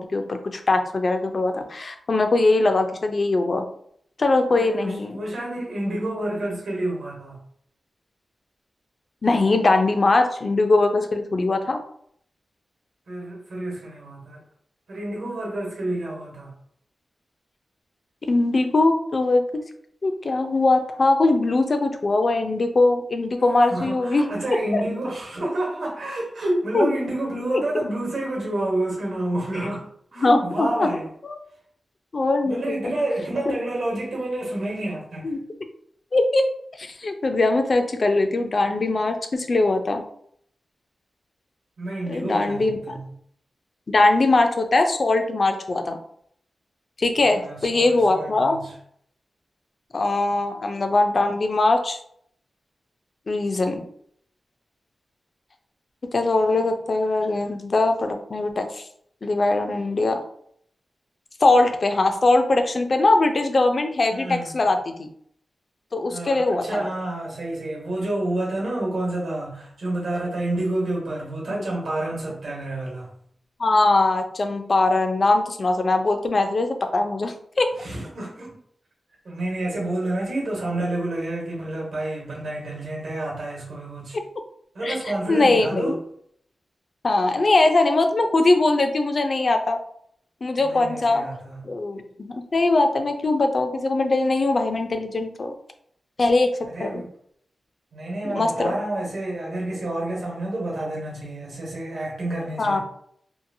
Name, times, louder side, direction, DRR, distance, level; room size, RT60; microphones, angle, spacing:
voice 1, 0.0-3.7 4.2-5.2 9.2-11.8 18.3-19.4 20.0-24.3 26.7-27.0 30.2-30.9 31.3-31.4 32.1-32.8 33.5-33.6 35.2-35.4 36.1-36.5 36.8-40.0 42.1-43.0 43.9-46.0 47.0-48.6 49.9-52.0 53.3-53.8 56.1-58.8 59.2-60.2 61.4-65.1 65.9-66.8 73.6-77.7 84.8-84.9 85.3-86.0 87.0-89.8 90.4-91.2 91.6-95.5 96.2-97.0 98.2-98.8 102.6-102.8, left 2 dB, 45° left, 6 dB, 0.3 m, -21 dB
voice 2, 4.5-7.4 13.1-14.4 14.9-16.5 23.6-29.9 30.1-31.1 32.4-35.2 41.8-43.1 47.2-48.7 64.1-64.5 66.1-73.1 77.8-78.5 79.2-84.2 84.7-86.0 90.6-91.6 96.6-97.1 97.9-102.8, right 1 dB, 70° right, -3 dB, 1.0 m, -29 dB
2.7 x 2.2 x 2.6 m, 0.65 s
wide cardioid pair, 105°, 0 cm